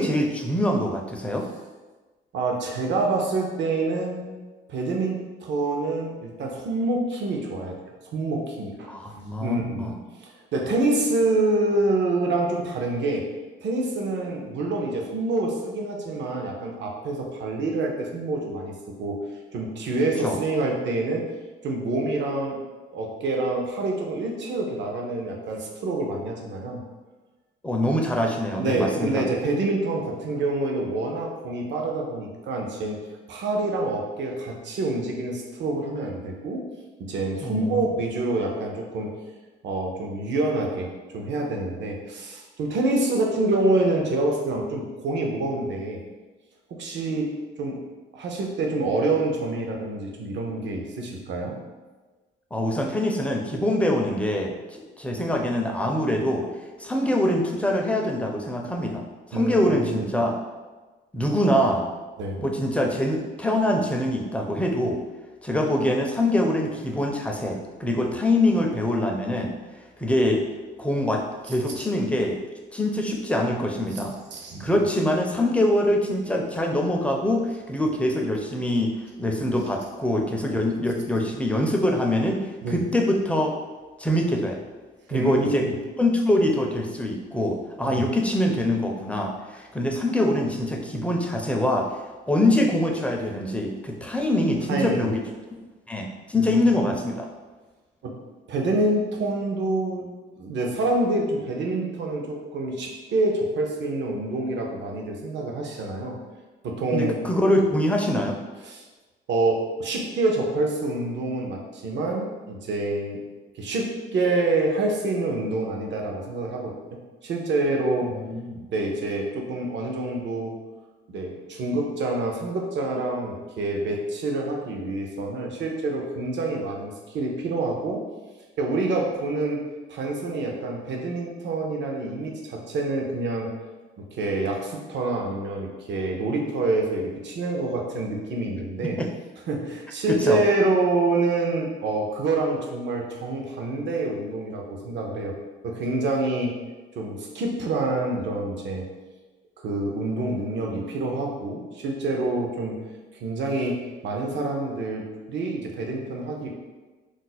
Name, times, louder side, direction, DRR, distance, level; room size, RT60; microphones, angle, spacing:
voice 1, 0.0-1.5 8.9-10.0 20.2-20.4 27.6-29.2 37.4-37.8 52.5-56.5 56.8-59.1 59.3-60.4 61.1-61.9 62.4-65.0 65.4-69.5 70.0-70.4 70.8-72.4 72.7-74.1 74.6-78.9 79.2-83.5 84.0-84.6 85.1-85.7 86.0-91.9 92.3-95.2 95.5-95.6 95.9-97.3 106.9-108.4 118.1-118.6 138.8-139.1 140.1-140.4, left 1 dB, 5° left, 0 dB, 0.4 m, -24 dB
voice 2, 2.3-4.4 4.7-7.7 8.1-8.9 9.4-9.9 10.5-13.3 13.6-18.7 19.0-19.2 19.5-21.3 21.6-22.6 22.9-26.8 28.5-33.0 33.3-36.6 37.0-39.1 39.6-46.0 46.8-47.8 48.1-51.6 59.3-60.0 62.2-62.4 71.8-71.9 73.9-74.0 74.3-74.8 82.6-82.8 85.1-85.7 87.9-88.0 94.7-95.1 96.3-96.9 98.0-98.2 98.5-100.1 100.4-106.2 106.6-107.2 108.6-108.8 109.3-113.2 113.6-118.1 118.7-120.6 121.1-128.0 128.6-133.5 134.0-139.0 139.5-145.3 145.6-146.6 146.9-148.9 149.6-152.8 153.2-156.5, right 2 dB, 65° right, 1 dB, 0.6 m, -27 dB
2.5 x 2.1 x 3.9 m, 1.3 s
cardioid pair, 90°, 20 cm